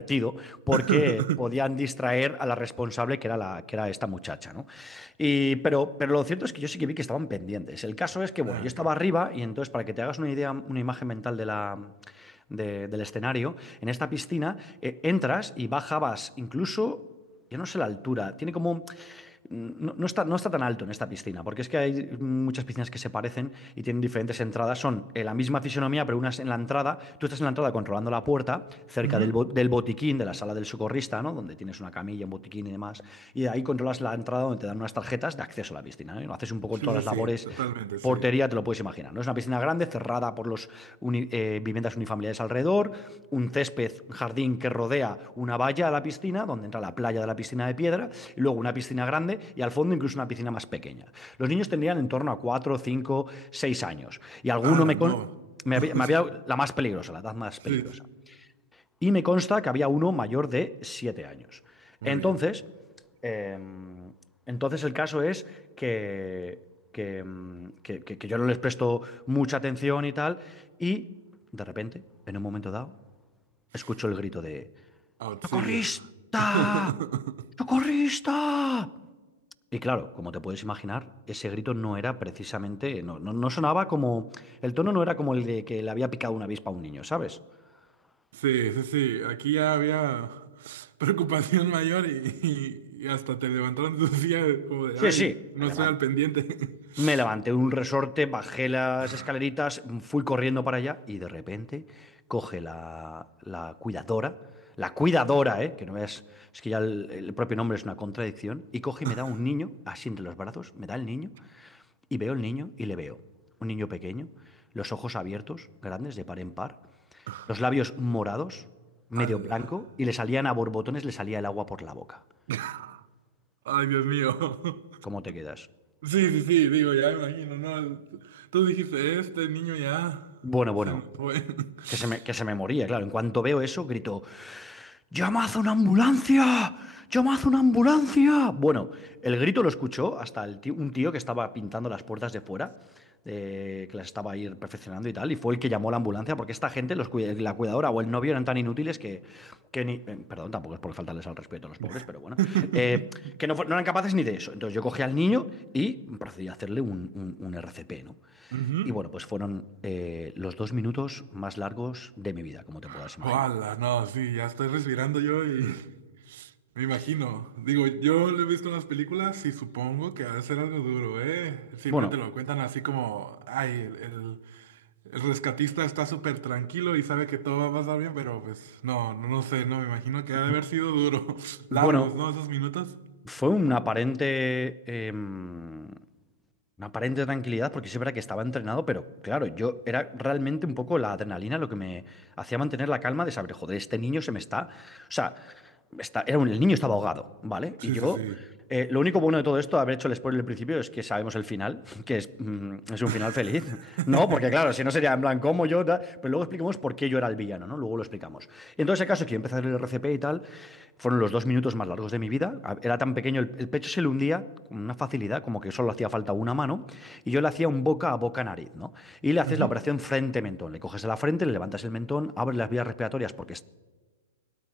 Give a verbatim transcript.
porque podían distraer a la responsable, que era, la, que era esta muchacha, ¿no? Y, pero, pero lo cierto es que yo sí que vi que estaban pendientes. El caso es que, bueno, yo estaba arriba y entonces, para que te hagas una idea, una imagen mental de la... De, del escenario, en esta piscina, eh, entras y bajabas incluso, yo no sé la altura, tiene como... No, no, está, no está tan alto en esta piscina, porque es que hay muchas piscinas que se parecen y tienen diferentes entradas. Son eh, la misma fisonomía, pero unas en la entrada. Tú estás en la entrada controlando la puerta, cerca uh-huh. del, bo, del botiquín, de la sala del socorrista, ¿no? Donde tienes una camilla, un botiquín y demás. Y de ahí controlas la entrada, donde te dan unas tarjetas de acceso a la piscina, ¿no? Haces un poco sí, todas las sí, labores, portería, sí. Te lo puedes imaginar, ¿no? Es una piscina grande, cerrada por las uni, eh, viviendas unifamiliares alrededor, un césped, un jardín que rodea una valla a la piscina, donde entra la playa de la piscina de piedra, y luego una piscina grande y al fondo incluso una piscina más pequeña. Los niños tendrían en torno a cuatro, cinco, seis años. Y alguno ah, me, con... no. me, había, me había... La más peligrosa, la edad más peligrosa. Sí. Y me consta que había uno mayor de siete años. Muy entonces, eh, entonces el caso es que, que, que, que, que yo no les presto mucha atención y tal, y de repente, en un momento dado, escucho el grito de ¡Socorrista! ¡Socorrista! Y claro, como te puedes imaginar, ese grito no era precisamente... No, no, no sonaba como... El tono no era como el de que le había picado una avispa a un niño, ¿sabes? Sí, sí, sí. Aquí ya había preocupación mayor y, y hasta te levantaron tu silla como de... Sí, sí. No estoy al pendiente. Me levanté un resorte, bajé las escaleritas, fui corriendo para allá y de repente coge la, la cuidadora... La cuidadora, ¿eh? Que no es... Es que ya el, el propio nombre es una contradicción. Y coge y me da un niño, así entre los brazos, me da el niño, y veo el niño y le veo. Un niño pequeño, los ojos abiertos, grandes, de par en par, los labios morados, medio Ay, blanco, y le salían a borbotones, le salía el agua por la boca. Ay, Dios mío. ¿Cómo te quedas? Sí, sí, sí, digo, ya me imagino, ¿no? Tú dijiste, este niño ya... Bueno, bueno, que se, me, que se me moría, claro. En cuanto veo eso, grito, ¡llamad a una ambulancia! ¡Llamad a una ambulancia! Bueno, el grito lo escuchó hasta el tío, un tío que estaba pintando las puertas de fuera, eh, que las estaba ahí perfeccionando y tal, y fue el que llamó a la ambulancia, porque esta gente, los, la cuidadora o el novio, eran tan inútiles que... que ni, eh, perdón, tampoco es por faltarles al respeto a los pobres, pero bueno, eh, que no, no eran capaces ni de eso. Entonces yo cogí al niño y procedí a hacerle un, un, un R C P, ¿no? Uh-huh. Y bueno, pues fueron eh, los dos minutos más largos de mi vida, como te puedas imaginar. ¡Hala! No, sí, ya estoy respirando yo y me imagino. Digo, yo lo he visto en las películas y supongo que ha de ser algo duro, ¿eh? Siempre bueno, te lo cuentan así como, ay, el, el, el rescatista está súper tranquilo y sabe que todo va a pasar bien, pero pues no, no, no sé, no, me imagino que ha de haber sido duro. Largos, bueno, ¿no? Esos minutos. Fue un aparente... Eh, Una aparente tranquilidad, porque sí es verdad que estaba entrenado, pero claro, yo era realmente un poco la adrenalina lo que me hacía mantener la calma de saber, joder, este niño se me está... O sea, está, era un, el niño estaba ahogado, ¿vale? Sí, y yo... Sí, sí. Eh, lo único bueno de todo esto, haber hecho el spoiler al principio, es que sabemos el final, que es, mm, es un final feliz. No, porque claro, si no sería en plan, ¿cómo yo? Pero luego explicamos por qué yo era el villano, ¿no? Luego lo explicamos. Y entonces, el caso que yo empecé a hacer el R C P y tal, fueron los dos minutos más largos de mi vida. Era tan pequeño, el, el pecho se le hundía con una facilidad, como que solo hacía falta una mano, y yo le hacía un boca a boca nariz, ¿no? Y le haces uh-huh. la operación frente-mentón. Le coges de la frente, le levantas el mentón, abres las vías respiratorias porque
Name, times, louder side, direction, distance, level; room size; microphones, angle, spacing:
voice 1, 0.0-17.0 17.5-28.6 28.9-37.6 38.0-55.2 55.7-57.8 59.0-62.6 63.2-64.1 64.5-66.6 66.9-71.1 71.5-72.9 73.7-74.7 75.5-76.0 76.3-76.9 77.6-78.9 79.7-87.4 95.0-95.3 95.6-95.9 97.0-104.3 104.8-111.8 112.1-113.2 113.6-114.3 114.7-116.7 117.5-118.6 119.1-122.2 125.0-125.7 130.4-131.0 131.9-142.7 143.3-152.4 152.7-153.0 153.4-155.5 155.7-158.1 158.4-158.5 158.9-163.3 171.9-172.1 181.7-182.1 183.3-186.0 186.8-195.5 195.9-198.2 198.7-223.6, left 2 dB, 5° left, 0.6 m, -29 dB
voice 2, 0.7-1.4 8.5-8.7 29.0-29.3 36.8-38.2 54.6-55.2 55.8-56.1 57.6-58.0 62.0-62.3 73.7-73.9 75.2-75.8 76.4-77.5 88.3-97.2 99.0-99.3 109.0-109.3 117.3-117.5 119.2-119.7 122.5-123.0 123.7-124.8 125.3-125.4 126.0-130.3 130.8-132.2 151.8-152.1 152.4-153.0 158.5-158.9 162.8-165.9 166.3-166.5 166.8-174.7 175.1-182.9 197.8-198.4 203.1-203.4 204.0-204.4 219.4-219.7, right 12 dB, 65° right, 0.7 m, -28 dB
18.0 x 12.0 x 6.4 m
hypercardioid pair, 130°, 0 cm